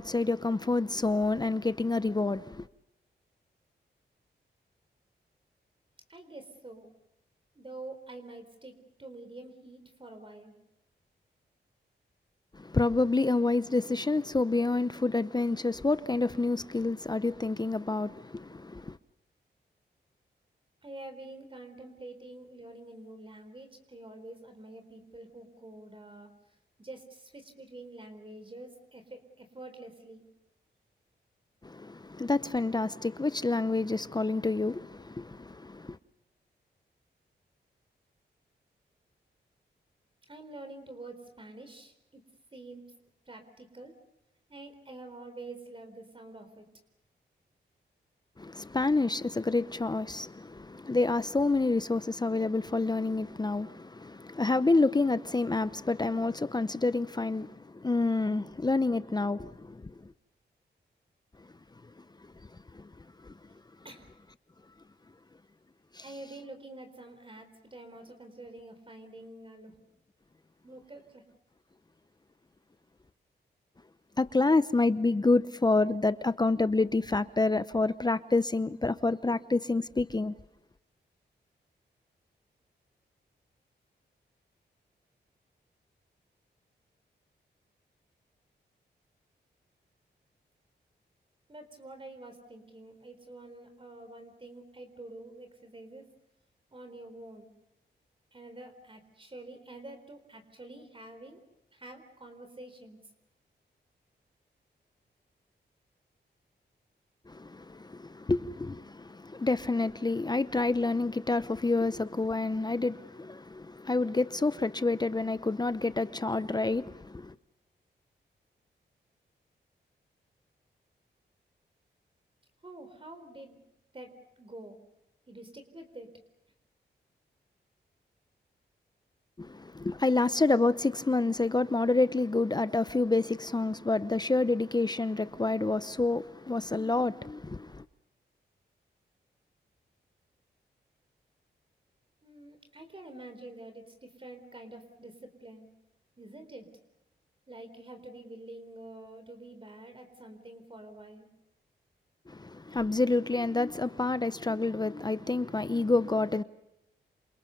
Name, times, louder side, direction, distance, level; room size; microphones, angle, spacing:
voice 1, 0.0-2.7 12.5-19.0 31.6-36.0 48.4-60.1 62.7-62.9 63.2-63.3 65.9-66.0 74.2-80.3 107.3-117.3 129.4-137.8 152.3-156.4, left 3 dB, 20° left, 0.8 m, -28 dB
voice 2, 6.1-6.9 7.6-10.5 20.8-26.3 26.8-30.2 40.3-42.2 42.5-42.9 43.3-44.0 44.5-46.6 63.8-64.1 66.0-69.8 70.6-71.2 91.5-96.1 96.7-97.5 98.3-101.4 101.7-103.0 122.6-123.6 123.9-124.8 125.3-126.1 142.2-145.7 146.2-146.7 147.5-151.3, right 2 dB, 30° right, 4.2 m, -47 dB
28.5 x 28.0 x 5.4 m
cardioid pair, 75°, 18 cm